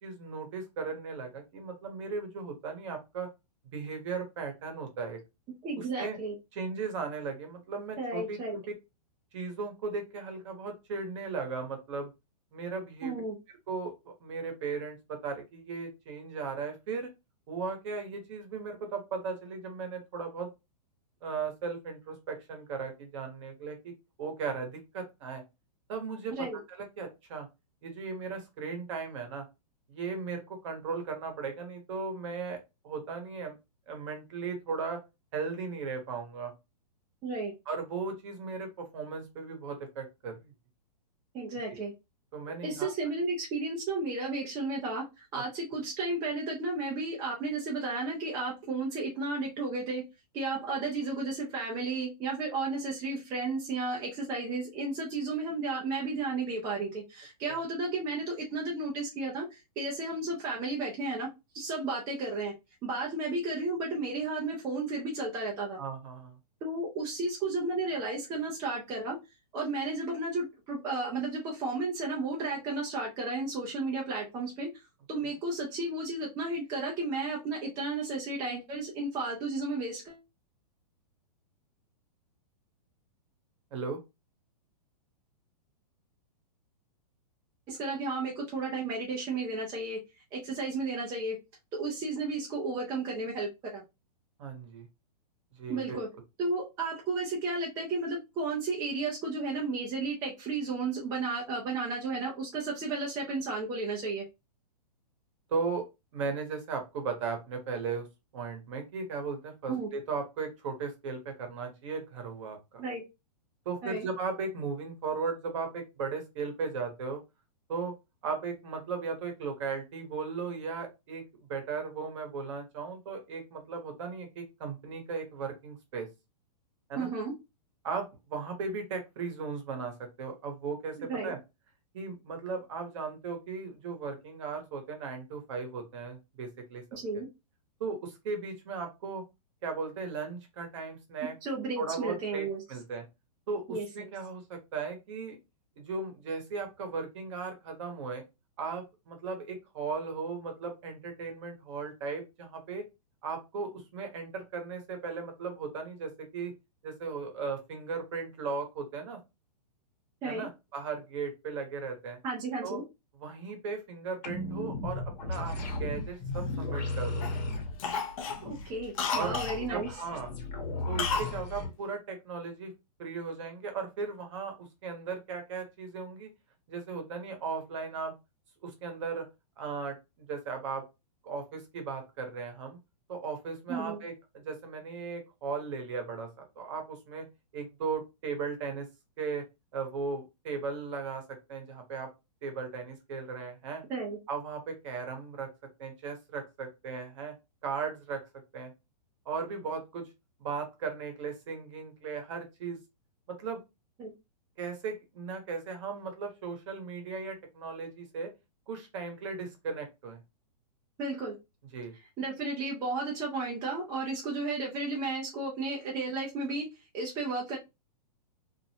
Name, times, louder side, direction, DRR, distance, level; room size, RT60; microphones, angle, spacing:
voice 1, 0.0-3.3 3.7-5.2 6.0-6.2 6.5-8.6 9.3-12.1 12.5-13.1 13.7-17.1 17.5-20.5 21.2-23.9 24.2-25.4 25.9-26.5 26.8-27.5 27.8-29.4 29.9-32.6 32.8-33.6 33.9-35.0 35.3-36.5 37.7-40.5 41.7-41.8 42.3-42.9 45.3-45.4 57.5-57.6 65.8-66.4 83.7-84.0 94.4-94.9 95.6-96.0 105.5-105.8 106.1-108.1 108.3-112.8 113.6-117.2 117.7-117.9 118.2-121.2 121.5-126.1 126.9-127.1 127.8-131.4 131.9-136.8 137.8-139.2 139.6-141.3 141.8-143.0 143.5-145.4 145.8-148.2 148.6-152.8 153.2-156.5 156.8-159.2 160.2-162.2 162.6-162.8 163.2-167.3 169.1-169.4 169.7-170.3 170.9-172.7 173.0-176.3 176.7-178.1 178.6-179.3 179.6-180.0 180.3-180.8 181.2-182.8 183.1-184.1 184.4-187.2 187.5-188.9 189.2-189.4 189.7-192.1 192.4-193.8 194.3-195.5 195.8-197.3 197.6-198.2 198.5-198.7 199.3-200.1 200.4-202.8 203.4-203.6 204.6-208.3 208.7-210.2 211.7-211.9, right 5 dB, 45° right, 4 dB, 0.9 m, -37 dB
voice 2, 5.6-6.3 8.0-8.6 13.0-13.3 26.3-26.6 37.2-37.5 41.3-41.9 42.6-45.0 45.3-50.1 50.3-59.5 59.8-61.3 61.5-62.5 62.8-65.8 66.6-69.2 69.5-74.7 75.1-80.2 87.7-90.0 90.3-91.4 91.7-93.8 95.7-96.1 96.4-104.2 109.7-109.9 112.8-113.0 113.8-114.1 127.0-127.3 131.0-131.3 136.9-137.3 141.4-142.6 143.7-143.9 160.2-160.5 162.2-162.8 168.4-169.9 183.7-184.0 193.9-194.2 204.0-204.1 211.0-211.3 212.2-216.7 216.9-217.6, right 3 dB, 15° right, -3 dB, 0.4 m, -33 dB
sound 1, 164.2-171.7, left 2 dB, 75° left, 1.0 m, -35 dB
Cough, 165.6-166.8 167.2-167.4 167.8-169.6 171.0-171.3 171.6-171.7, left 5 dB, 55° left, 0.5 m, -33 dB
2.4 x 2.1 x 2.7 m, 0.24 s
hypercardioid pair, 155°, 21 cm